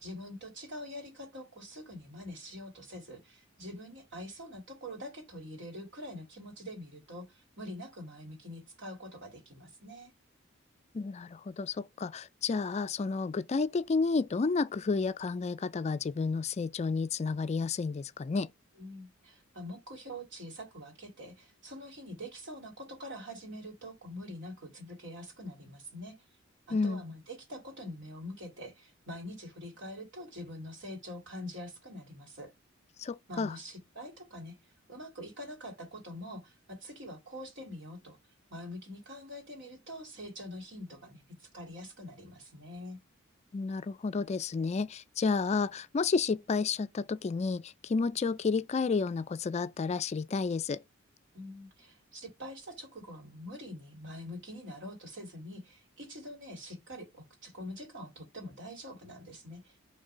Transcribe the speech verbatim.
自分と違うやり方をこうすぐに真似しようとせず、自分に合いそうなところだけ取り入れるくらいの気持ちで見ると、無理なく前向きに使うことができますね。なるほど、そっか。じゃあ、その具体的にどんな工夫や考え方が自分の成長につながりやすいんですかね？うんまあ、目標を小さく分けて、その日にできそうなことから始めるとこう無理なく続けやすくなりますね。あとはうん。まあできたことに目を向けて、毎日振り返ると自分の成長を感じやすくなります。そっまあ、あのか。失敗とかね、うまくいかなかったことも、まあ、次はこうしてみようと前向きに考えてみると成長のヒントがね、見つかりやすくなりますね。なるほどですね。じゃあ、もし失敗しちゃった時に気持ちを切り替えるようなコツがあったら知りたいです。うん、失敗した直後は無理に前向きになろうとせずに、一度ね、しっかり落ち込む時間をとっても大丈夫なんですね。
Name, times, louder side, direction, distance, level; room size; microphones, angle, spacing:
voice 1, 0.0-10.1 18.8-26.2 26.7-32.5 33.3-34.6 34.9-38.2 38.5-43.0 51.3-59.8, equal, 60° right, 2.4 m, -45 dB
voice 2, 10.9-18.5 26.7-27.0 33.0-33.6 43.5-50.8, left 4 dB, 35° left, 0.3 m, -31 dB
6.6 x 3.3 x 5.5 m
head